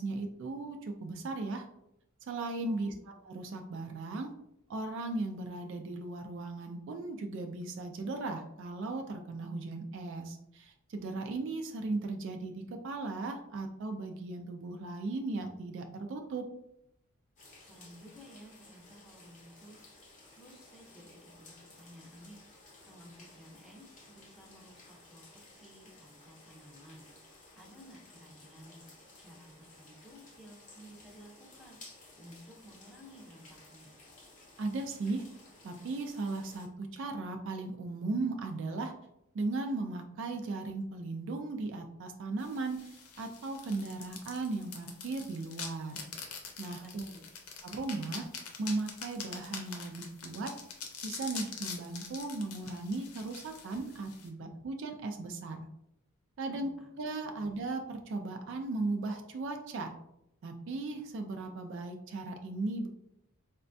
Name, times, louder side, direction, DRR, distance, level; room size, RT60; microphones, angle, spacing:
voice 1, 0.0-1.7 2.3-4.3 4.7-16.5 34.6-35.3 35.6-38.9 39.3-46.1 46.6-47.0 47.6-48.3 48.6-50.6 51.0-55.7 56.4-56.7 57.0-59.9 60.4-62.9, right 3 dB, 55° right, 5 dB, 0.3 m, -37 dB
voice 2, 2.6-3.0 17.6-19.8 20.4-22.4 22.8-27.0 27.5-28.9 29.2-31.3 31.6-31.8 32.2-33.9 46.7-47.2 56.5-56.9 57.2-57.5, equal, ahead, -2 dB, 0.5 m, -54 dB
sound 1, 17.4-36.7, left 2 dB, 35° left, 0.7 m, -56 dB
sound 2, 42.4-54.3, left 5 dB, 85° left, 0.6 m, -45 dB
4.1 x 2.2 x 2.5 m, 0.80 s
head